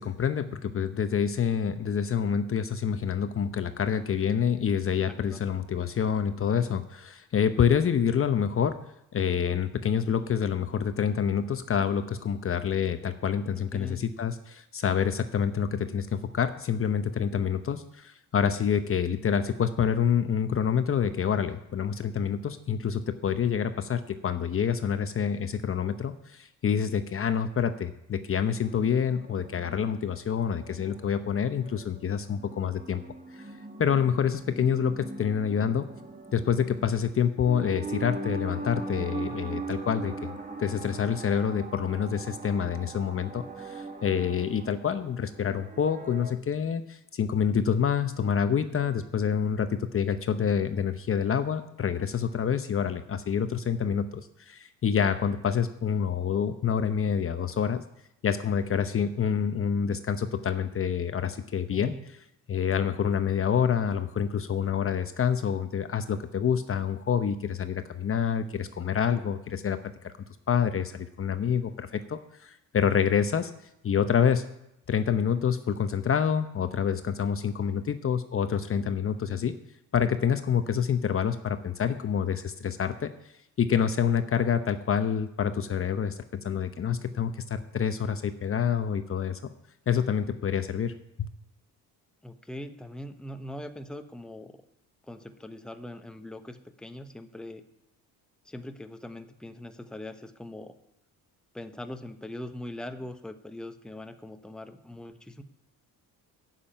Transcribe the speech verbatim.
comprende, porque, pues, desde ese desde ese momento ya estás imaginando como que la carga que viene y desde ahí ya perdiste la motivación y todo eso. Eh, podrías dividirlo a lo mejor, eh, en pequeños bloques de a lo mejor de treinta minutos. Cada bloque es como que darle tal cual la intención que Ujú. necesitas, saber exactamente en lo que te tienes que enfocar, simplemente treinta minutos. Ahora sí de que literal, si puedes poner un un cronómetro de que, órale, ponemos treinta minutos, incluso te podría llegar a pasar que cuando llegue a sonar ese ese cronómetro y dices de que: "Ah, no, espérate", de que ya me siento bien, o de que agarré la motivación, o de que sé lo que voy a poner, incluso empiezas un poco más de tiempo. Pero a lo mejor esos pequeños bloques te terminan ayudando. Después de que pase ese tiempo de estirarte, de levantarte, eh, tal cual, de que desestresar el cerebro de por lo menos de ese tema de en ese momento, eh, y tal cual, respirar un poco y no sé qué, cinco minutitos más, tomar agüita, después de un ratito te llega el shot de, de energía del agua, regresas otra vez y órale, a seguir otros treinta minutos. Y ya cuando pases uno, o una hora y media, dos horas, ya es como de que ahora sí un, un descanso totalmente, ahora sí que bien, eh, a lo mejor una media hora, a lo mejor incluso una hora de descanso, te- haz lo que te gusta, un hobby, quieres salir a caminar, quieres comer algo, quieres ir a platicar con tus padres, salir con un amigo, perfecto, pero regresas y otra vez treinta minutos full concentrado, otra vez descansamos cinco minutitos, otros treinta minutos y así, para que tengas como que esos intervalos para pensar y como desestresarte y que no sea una carga tal cual para tu cerebro de estar pensando de que no, es que tengo que estar tres horas ahí pegado y todo eso. Eso también te podría servir. Okey, también no no había pensado como conceptualizarlo en en bloques pequeños, siempre siempre que justamente pienso en estas tareas es como pensarlos en periodos muy largos o en periodos que me van a como tomar muchísimo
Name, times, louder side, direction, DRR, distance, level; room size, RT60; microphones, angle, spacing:
voice 1, 0.0-8.7 9.1-33.0 33.3-33.5 33.8-35.9 36.3-40.3 40.6-57.8 58.2-61.9 62.5-69.8 70.0-70.1 70.5-73.5 73.8-74.4 74.9-79.5 79.9-83.1 83.6-89.4 89.9-90.9 91.2-91.3, left 7 dB, 40° left, 9 dB, 0.9 m, -27 dB
voice 2, 5.1-5.4 13.7-14.0 61.7-62.1 92.2-94.6 95.0-97.6 98.4-100.8 101.5-105.4, left 1 dB, ahead, 7 dB, 1.0 m, -41 dB
sound 1, 28.5-46.3, right 3 dB, 20° right, 1.8 m, -40 dB
11.0 x 7.6 x 9.0 m, 0.84 s
cardioid pair, 105°, 36 cm